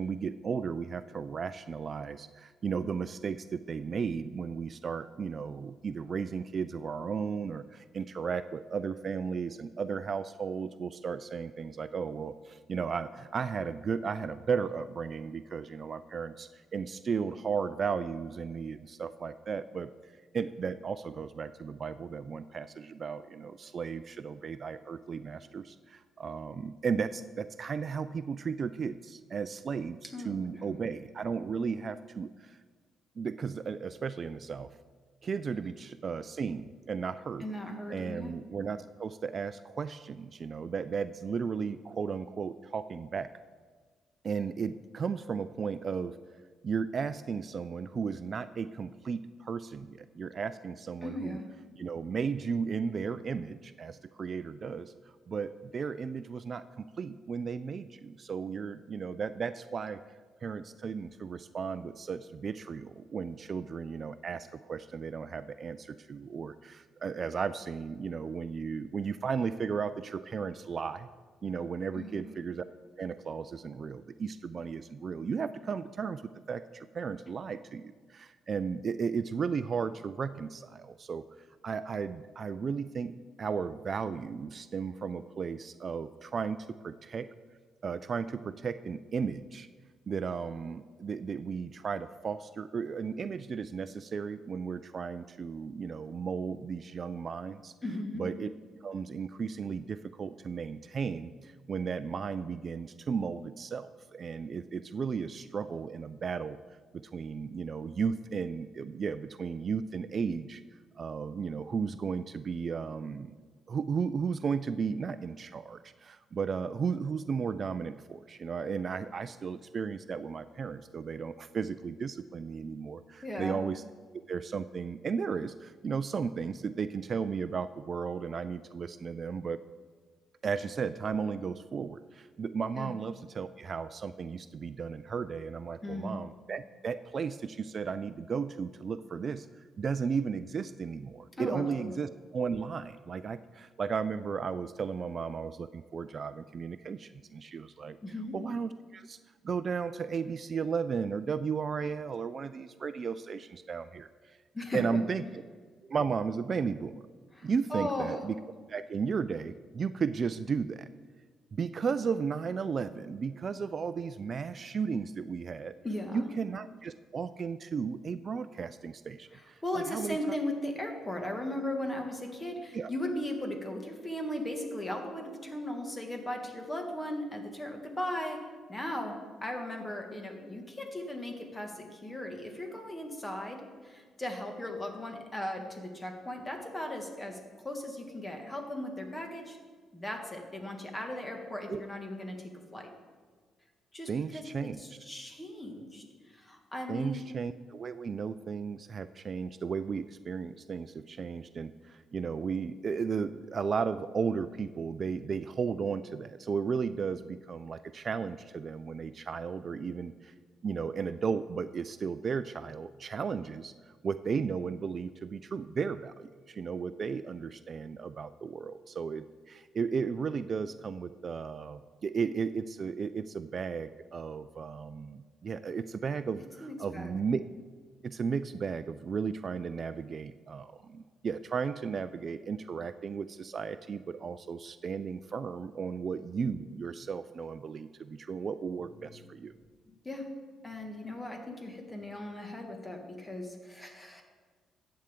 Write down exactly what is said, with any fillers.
When we get older, we have to rationalize, you know, the mistakes that they made when we start, you know, either raising kids of our own or interact with other families and other households. We'll start saying things like, oh, well, you know, I, I had a good, I had a better upbringing because, you know, my parents instilled hard values in me and stuff like that. But it, that also goes back to the Bible, that one passage about, you know, slaves should obey thy earthly masters. Um, and that's that's kind of how people treat their kids, as slaves mm. to obey. I don't really have to, because especially in the South, kids are to be uh, seen and not heard. And not heard. And we're not supposed to ask questions, you know, that that's literally quote unquote talking back. And it comes from a point of, you're asking someone who is not a complete person yet. You're asking someone mm-hmm. who, you know, made you in their image, as the Creator does, but their image was not complete when they made you. So you're, you know, that that's why parents tend to respond with such vitriol when children, you know, ask a question they don't have the answer to, or as I've seen, you know, when you when you finally figure out that your parents lie, you know, when every kid figures out Santa Claus isn't real, the Easter Bunny isn't real, you have to come to terms with the fact that your parents lied to you. And it, it's really hard to reconcile. So I, I, I really think our values stem from a place of trying to protect, uh, trying to protect an image that um that, that we try to foster, or an image that is necessary when we're trying to, you know, mold these young minds, mm-hmm. but it becomes increasingly difficult to maintain when that mind begins to mold itself. And it, it's really a struggle and a battle between, you know, youth and yeah, between youth and age. Uh, you know, who's going to be um, who, who who's going to be not in charge, but uh, who who's the more dominant force? You know, and I, I still experience that with my parents, though they don't physically discipline me anymore. Yeah. They always think that there's something, and there is, you know, some things that they can tell me about the world, and I need to listen to them. But as you said, time only goes forward. My mom yeah. loves to tell me how something used to be done in her day, and I'm like, well, mm-hmm. Mom, that that place that you said I need to go to to look for this doesn't even exist anymore. It oh. only exists online. Like I, like I remember I was telling my mom I was looking for a job in communications, and she was like, mm-hmm. well, why don't you just go down to A B C eleven or W R A L or one of these radio stations down here? And I'm thinking, my mom is a baby boomer. You think oh. that because back in your day, you could just do that. Because of nine eleven, because of all these mass shootings that we had, yeah. you cannot just walk into a broadcasting station. Well, like, it's the same times- thing with the airport. I remember when I was a kid, yeah. you would be able to go with your family basically all the way to the terminal, say goodbye to your loved one at the terminal, goodbye. Now, I remember, you know, you can't even make it past security. If you're going inside to help your loved one uh, to the checkpoint, that's about as, as close as you can get. Help them with their baggage. That's it. They want you out of the airport if you're not even going to take a flight. Just things because changed. It's changed. I things mean, changed. The way we know things have changed. The way we experience things have changed. And, you know, we, the, a lot of older people, they, they hold on to that. So it really does become like a challenge to them when a child or even, you know, an adult, but it's still their child, challenges what they know and believe to be true, their values, you know, what they understand about the world. So it it, it really does come with uh, it, it it's a it, it's a bag of um, yeah, it's a bag of it's a of bag. Mi- it's a mixed bag of really trying to navigate um, yeah, trying to navigate interacting with society, but also standing firm on what you yourself know and believe to be true and what will work best for you. Yeah, and you know what? I think you hit the nail on the head with that, because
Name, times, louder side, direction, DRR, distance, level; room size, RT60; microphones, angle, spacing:
voice 1, 0.0-32.6 33.2-34.7 35.2-37.4 37.9-43.3 44.2-46.2 46.6-51.4 51.7-54.9 55.3-60.0 60.4-71.1 71.4-72.7 73.0-76.2 76.5-81.3 81.6-87.3 87.8-89.7 90.1-97.7 98.1-98.5 98.8-106.6 106.9-110.6 111.0-113.4 113.7-123.8 124.1-129.6 130.4-148.0 148.3-149.2 149.4-154.4 154.7-155.2 155.8-157.1 157.4-158.3 158.7-160.9 161.5-165.7 166.1-170.2 172.7-172.9 191.7-191.8 194.1-194.8 196.9-210.3 210.6-227.4 228.0-239.5, right 6 dB, 45° right, 13 dB, 0.3 m, -35 dB
voice 2, 30.1-30.8 37.4-38.3 51.0-51.5 72.0-72.2 97.8-98.2 123.2-123.6 132.8-132.9 135.8-136.1 141.4-141.9 148.0-148.4 154.5-155.0 157.4-158.1 165.8-166.3 169.3-178.4 178.7-187.4 187.6-189.6 189.9-192.9 193.9-197.3 226.6-227.1 238.4-238.5 239.1-239.2 239.9-240.3 240.6-244.2, left 1 dB, 15° left, 3 dB, 1.7 m, -37 dB
14.0 x 8.7 x 3.6 m, 1.5 s
cardioid pair, 90°, 0 cm